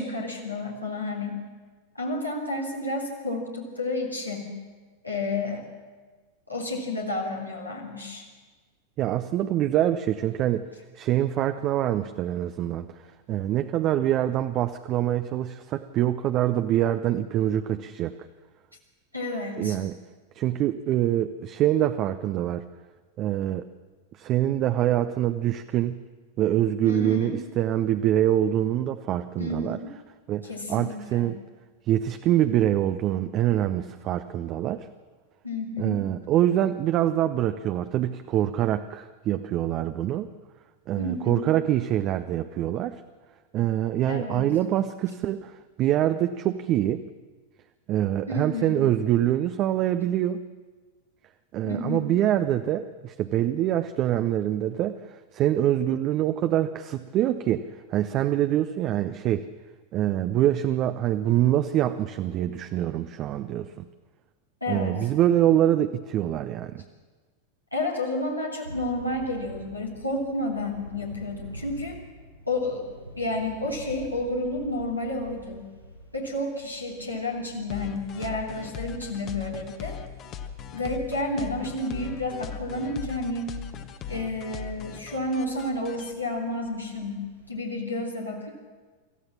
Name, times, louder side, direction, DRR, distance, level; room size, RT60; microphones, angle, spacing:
voice 1, 0.0-1.4 2.0-4.6 5.0-5.6 6.5-8.2 19.1-19.8 26.8-27.3 29.4-29.9 30.4-31.3 35.4-36.1 41.0-41.5 44.1-44.5 48.3-48.8 51.6-52.1 64.6-65.1 67.7-72.0 72.5-72.8 73.2-75.7 76.1-80.0 80.7-83.5 84.1-88.5, left 2 dB, 85° left, -2 dB, 3.2 m, -31 dB
voice 2, 9.0-10.7 10.9-12.9 13.3-18.1 19.6-19.9 20.3-22.7 23.2-23.7 24.1-26.0 26.4-29.8 30.3-31.4 31.9-34.9 35.8-40.3 40.9-43.0 43.5-47.0 47.9-50.4 51.5-59.5 59.9-63.9 64.7-66.8, right 12 dB, 35° right, 8 dB, 0.8 m, -25 dB
Thunder / Rain, 68.6-87.7, right 1 dB, 90° right, 7.8 m, -48 dB
sound 1, 77.7-86.1, left 8 dB, 35° left, 1.4 m, -39 dB
25.0 x 14.5 x 7.3 m, 1.4 s
figure-of-eight pair, 90°, 0 cm